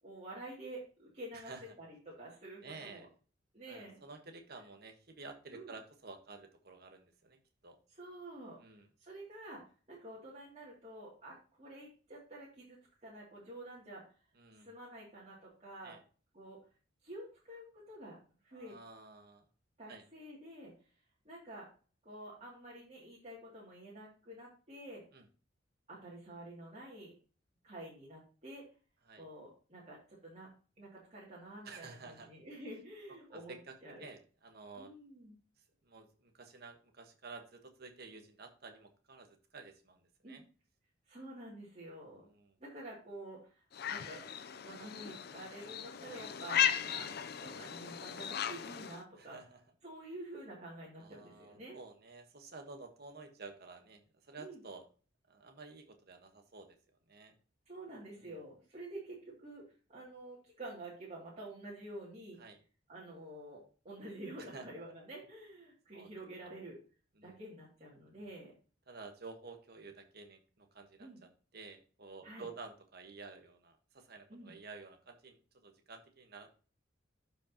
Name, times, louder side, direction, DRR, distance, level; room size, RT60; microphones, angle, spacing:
voice 1, 0.0-1.5 1.8-3.1 3.5-4.0 5.5-5.7 7.9-8.6 9.0-9.6 9.9-14.0 14.6-16.0 16.3-16.6 17.0-18.2 18.4-18.7 19.8-20.7 21.2-21.7 22.0-25.0 25.9-27.1 27.6-28.7 29.2-30.5 30.8-33.6 33.8-34.1 34.8-35.4 40.2-40.4 41.1-42.2 42.6-44.2 44.6-49.4 49.8-51.8 54.4-54.6 57.7-62.4 62.9-66.8 67.2-68.5 71.0-71.2 72.2-72.5 74.3-74.5, right 1 dB, 35° right, -6 dB, 2.5 m, -49 dB
voice 2, 1.3-1.6 2.6-3.1 3.7-7.4 7.6-7.8 8.6-8.9 14.4-14.7 15.8-16.0 18.5-19.4 19.9-20.0 25.1-25.3 29.1-29.2 31.6-32.3 33.3-33.7 34.0-34.9 35.8-40.4 42.2-42.5 46.9-47.1 49.2-49.6 51.0-54.0 54.3-54.8 55.3-56.8 57.1-57.3 58.2-58.4 62.4-62.6 64.4-64.6 65.9-66.1 66.4-66.5 67.2-67.4 68.2-68.3 68.9-75.4 75.6-76.5, right 3 dB, 55° right, 5 dB, 1.3 m, -51 dB
sound 1, 43.7-49.0, left 9 dB, 55° left, 0.5 m, -36 dB
11.5 x 5.2 x 2.9 m, 0.38 s
head